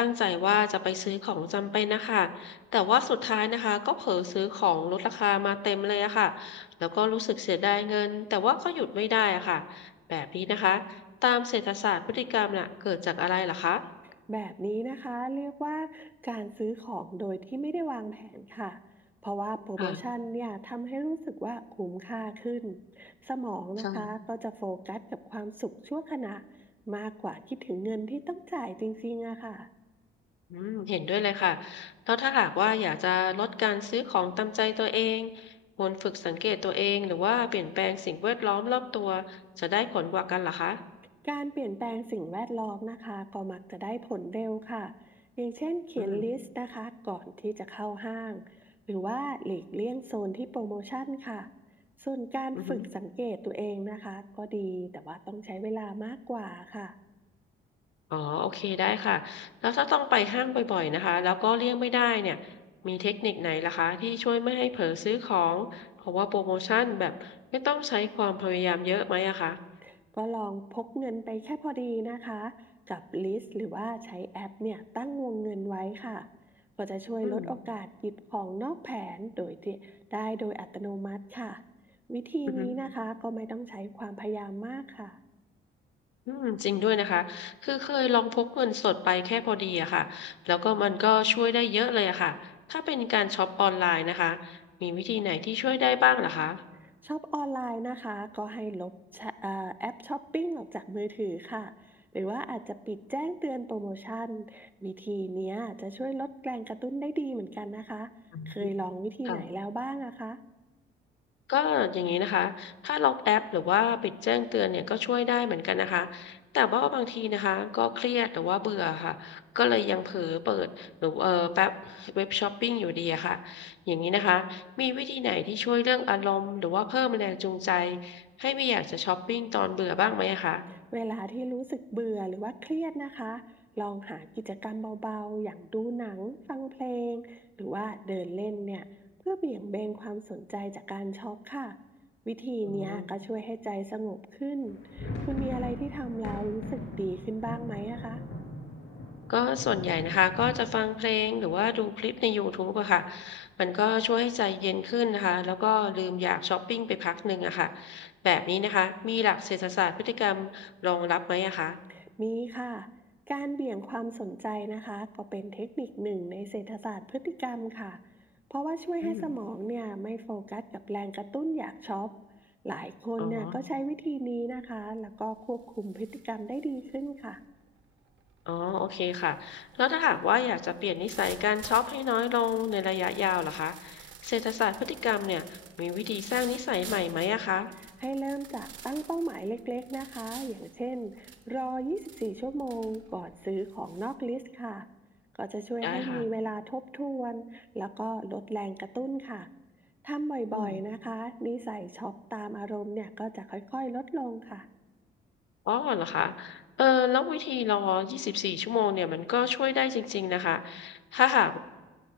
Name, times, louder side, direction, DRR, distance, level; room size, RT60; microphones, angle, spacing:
voice 1, 0.0-13.8 19.8-20.0 23.8-24.1 30.5-40.8 46.0-46.2 52.5-52.8 58.1-62.5 62.8-69.6 77.2-77.5 82.5-82.7 86.3-96.6 108.3-108.7 109.3-109.4 111.5-130.6 142.6-143.1 149.3-161.8 169.0-169.3 173.2-173.6 178.5-187.7 195.8-196.3 200.5-200.8 205.7-211.6, left 10 dB, 65° left, 16 dB, 0.5 m, -28 dB
voice 2, 14.3-18.8 19.2-25.0 25.3-26.4 26.9-29.7 41.2-44.9 45.4-48.4 48.9-51.5 52.0-57.0 69.8-72.5 72.9-76.3 76.8-81.6 82.1-85.2 97.0-108.1 108.5-110.4 130.9-133.4 133.8-138.8 139.3-141.8 142.3-148.2 161.9-162.9 163.3-168.0 168.5-172.1 172.6-177.4 188.0-194.9 195.4-199.5 200.0-204.7, right 2 dB, 10° right, 12 dB, 0.3 m, -35 dB
sound 1, 144.6-152.4 152.7-152.8 153.0-153.3 153.8-154.3, left 2 dB, 90° left, 2.8 m, -39 dB
sound 2, 174.5-174.8 175.2-194.1, right 8 dB, 70° right, 0.8 m, -49 dB
9.5 x 7.3 x 6.4 m, 1.2 s
cardioid pair, 90°, 20 cm